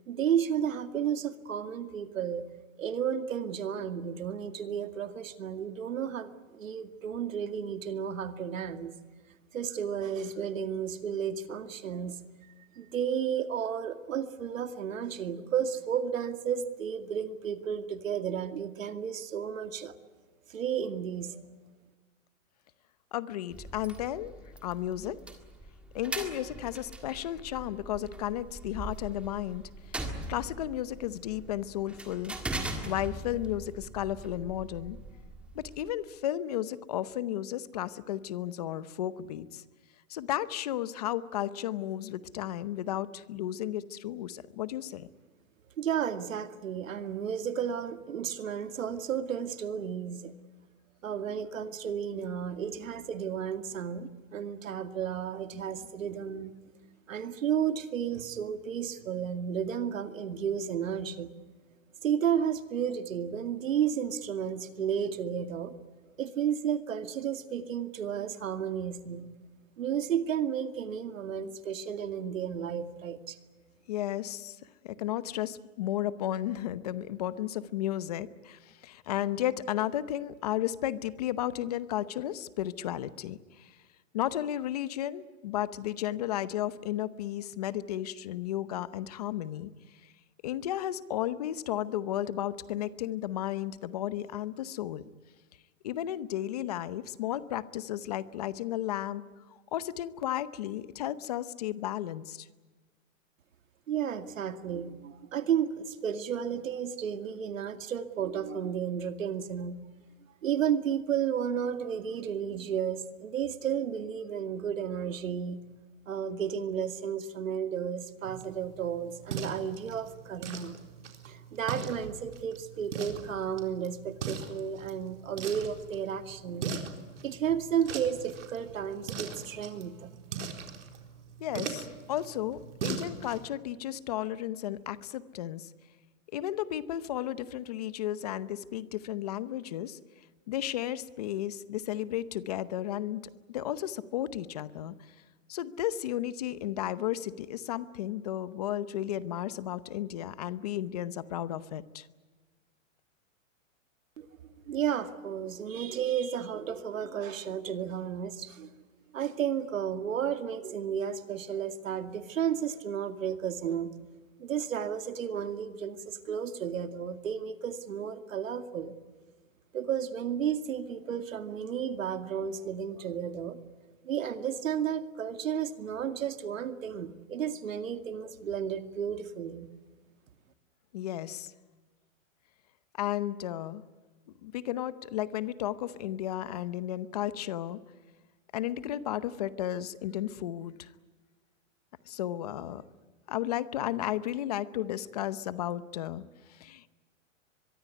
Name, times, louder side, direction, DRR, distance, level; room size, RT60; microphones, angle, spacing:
voice 1, 0.1-2.4 2.8-8.9 9.5-12.2 12.8-20.0 20.5-21.4 45.8-50.3 51.0-56.5 57.1-61.3 62.0-65.7 66.2-69.3 69.8-73.4 103.9-109.8 110.4-115.6 116.1-120.7 121.2-126.7 127.2-130.1 154.2-154.3 154.7-158.7 159.1-163.9 164.4-168.9 169.7-173.6 174.0-179.7, right 8 dB, 85° right, 9 dB, 2.3 m, -32 dB
voice 2, 23.1-24.3 24.6-25.2 25.9-29.6 30.3-32.4 32.9-35.0 35.5-39.6 40.1-45.1 73.9-74.6 74.8-83.7 84.1-89.7 90.0-90.1 90.4-95.0 95.8-99.2 99.7-102.5 131.4-135.7 136.3-140.0 140.5-143.2 143.5-144.9 145.5-152.1 180.9-181.5 183.0-183.8 184.4-187.8 188.5-190.9 192.1-192.8 193.3-196.2 196.5-196.9, left 12 dB, 30° left, 16 dB, 0.8 m, -33 dB
sound 1, 23.5-35.9, right 2 dB, 5° right, 1.8 m, -41 dB
sound 2, 118.2-133.5, right 5 dB, 65° right, 4.2 m, -40 dB
23.0 x 23.0 x 9.5 m, 1.3 s
hypercardioid pair, 175°, 38 cm